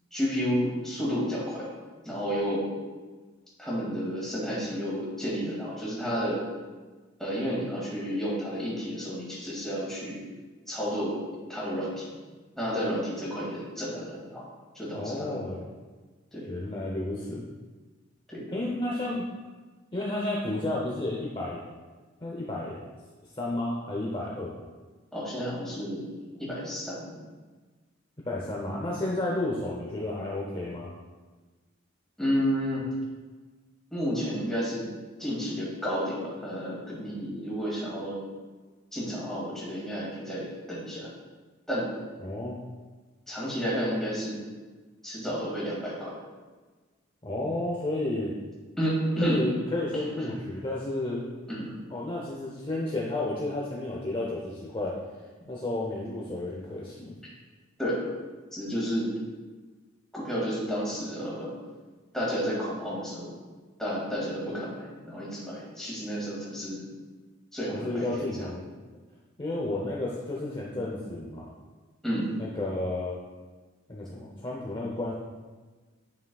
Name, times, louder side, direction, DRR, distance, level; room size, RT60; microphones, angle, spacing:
voice 1, 0.1-1.7 2.0-2.6 3.6-6.4 7.2-10.2 10.7-11.2 11.5-12.1 12.6-14.4 14.7-15.5 16.3-16.5 18.3-18.4 25.1-26.1 26.4-27.1 32.2-32.8 33.9-34.9 35.2-38.2 38.9-41.1 41.7-41.9 43.3-44.4 45.0-46.1 48.8-49.4 49.9-50.3 51.5-51.7 57.8-58.1 58.5-59.1 60.1-61.5 62.1-63.4 63.8-66.9 67.5-68.1 72.0-72.3, equal, ahead, -7 dB, 2.2 m, -31 dB
voice 2, 14.9-15.6 16.5-17.5 18.5-19.3 19.9-21.6 22.2-22.9 23.2-24.5 28.2-30.9 42.2-42.6 47.2-48.3 49.2-51.3 51.9-55.0 55.5-57.1 67.7-68.7 69.4-71.5 72.4-73.2 73.9-75.1, left 2 dB, 25° left, -3 dB, 0.7 m, -32 dB
9.6 x 5.9 x 2.3 m, 1.3 s
head